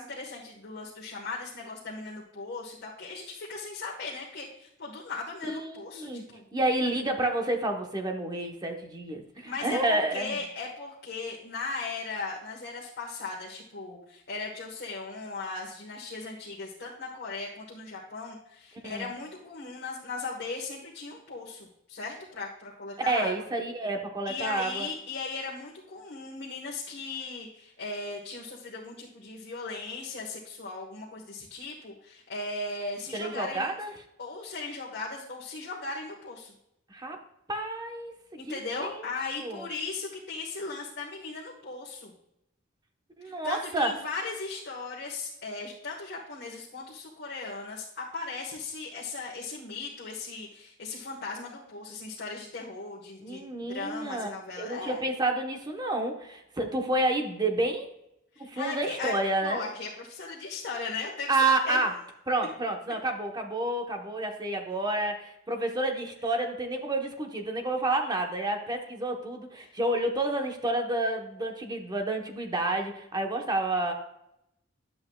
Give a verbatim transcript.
interessante do lance do chamado, esse negócio da menina no poço e tal, porque a gente fica sem saber, né? Porque, pô, do nada a menina no poço, tipo... E aí liga pra você e fala, você vai morrer em sete dias. Mas é porque, é porque na era, nas eras passadas, tipo, era Joseon, as dinastias antigas, tanto na Coreia quanto no Japão, era muito comum, nas, nas aldeias sempre tinha um poço, certo? Pra, pra coletar É, água. isso aí é pra E coletar água. aí, e aí era muito comum meninas que é, tinham sofrido algum tipo de violência sexual, alguma coisa desse tipo, é, se Serem jogarem, jogadas? ou serem jogadas, ou se jogarem no poço. Rapaz, que Entendeu? Aí por tenso. isso que tem esse lance da menina no poço. Tanto que em Nossa, várias histórias, é, tanto japonesas quanto sul-coreanas, aparece esse, essa, esse mito, esse, esse fantasma do poço, assim, histórias de terror, de, de dramas e menina, eu novelas. não tinha É. pensado nisso, não. Cê- Tu foi aí de- bem no fundo da Aqui, a- história, pô, né? aqui é professora de história, né? Eu tenho que Ah, saber. ah, pronto, pronto. Não, acabou, acabou, acabou, já sei agora. Professora de história, não tem nem como eu discutir, não tem nem como eu falar nada. Já pesquisou tudo, já olhou todas as histórias da, da, antigui- da antiguidade. Aí eu gostava.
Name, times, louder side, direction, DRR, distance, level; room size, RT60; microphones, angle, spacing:
voice 1, 0.0-6.4 9.4-23.3 24.2-33.7 34.2-36.5 38.4-42.1 43.2-55.0 58.3-59.1 59.4-61.8 69.6-69.7, left 3 dB, 60° left, -5 dB, 1.4 m, -37 dB
voice 2, 5.5-6.2 6.5-10.4 18.8-19.1 23.1-24.9 33.1-33.9 36.9-37.2 37.5-39.0 39.4-39.7 43.2-43.9 53.2-54.3 54.6-57.9 58.4-59.6 61.3-61.9 62.3-73.9, right 2 dB, 20° right, 3 dB, 1.1 m, -29 dB
11.0 x 7.8 x 2.3 m, 0.82 s
head